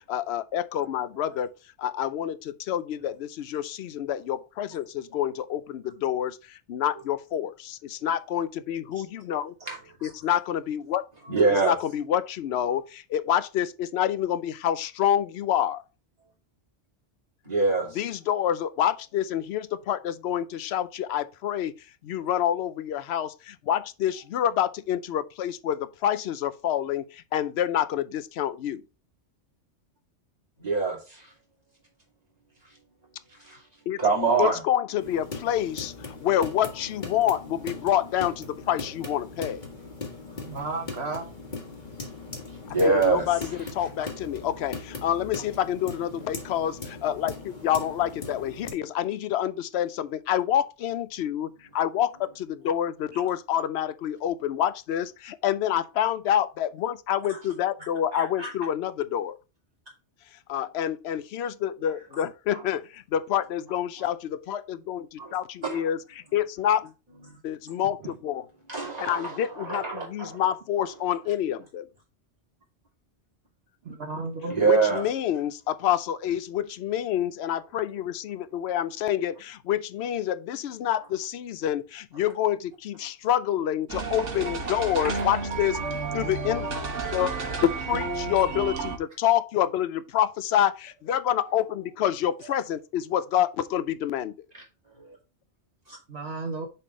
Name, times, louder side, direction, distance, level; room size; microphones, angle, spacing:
voice 1, 0.1-1.5 1.8-9.5 10.0-11.0 11.6-15.8 17.9-28.8 33.9-34.0 34.4-39.7 42.8-59.4 60.3-66.9 67.4-68.4 69.0-71.9 74.6-85.8 86.1-86.7 87.1-87.3 87.6-94.3, left 10 dB, 70° left, 0.8 m, -27 dB
voice 2, 11.2-11.7 17.4-18.0 30.6-31.3 33.4-33.6 34.0-34.6 42.6-43.3 47.8-47.9 57.3-57.4 58.4-58.5 65.2-65.3 65.6-65.8 67.3-67.4 67.7-67.8 68.7-70.5 74.5-75.1 85.0-85.3 92.4-92.5 95.0-95.2 95.9-96.0, right 4 dB, 35° right, 2.9 m, -25 dB
sound 1, 35.0-48.7, left 3 dB, 45° left, 1.6 m, -39 dB
voice 3, 40.4-41.2 68.0-68.1 73.8-74.6 96.1-96.7, right 3 dB, 65° right, 1.3 m, -33 dB
sound 2, 83.9-89.0, right 4 dB, 85° right, 1.5 m, -31 dB
6.7 x 3.6 x 4.8 m
omnidirectional pair, 1.2 m